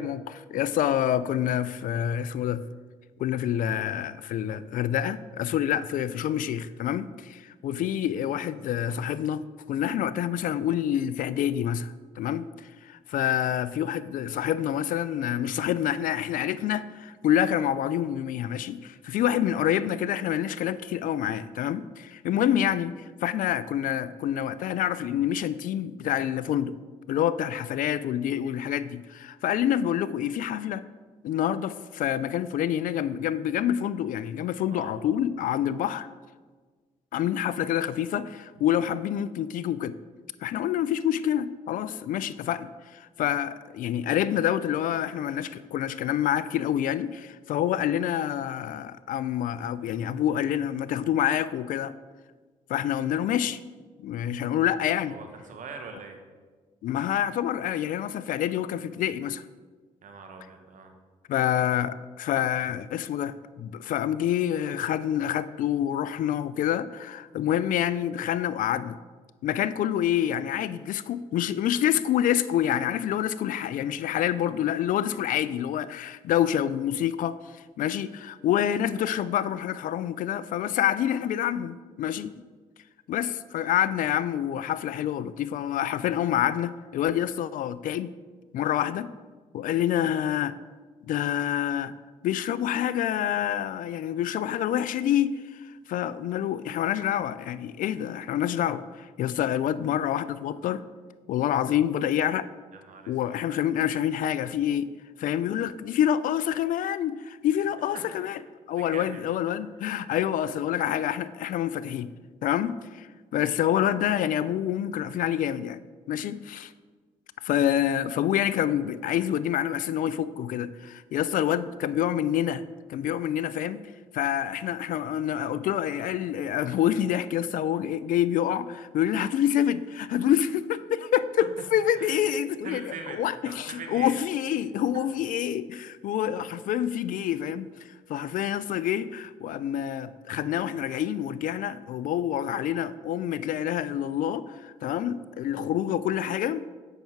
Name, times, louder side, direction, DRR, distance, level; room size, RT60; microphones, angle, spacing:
voice 1, 0.0-2.6 3.2-26.7 27.1-30.8 31.2-36.1 37.1-40.0 40.4-51.9 52.7-53.6 54.0-55.2 56.8-59.5 61.3-69.0 69.4-82.3 83.1-88.1 88.5-89.1 89.5-90.6 91.0-91.9 92.2-100.8 101.3-102.5 103.1-104.9 105.2-108.4 108.7-112.1 112.4-115.8 116.1-116.7 117.4-122.6 122.9-146.6, left 10 dB, 70° left, 16 dB, 0.4 m, -27 dB
voice 2, 55.1-56.2 60.0-60.9 102.7-103.1 107.9-108.4 108.7-109.2 132.0-132.2 132.6-134.2, right 5 dB, 65° right, 4 dB, 1.3 m, -42 dB
7.9 x 5.8 x 4.5 m, 1.4 s
supercardioid pair, 60°, 14 cm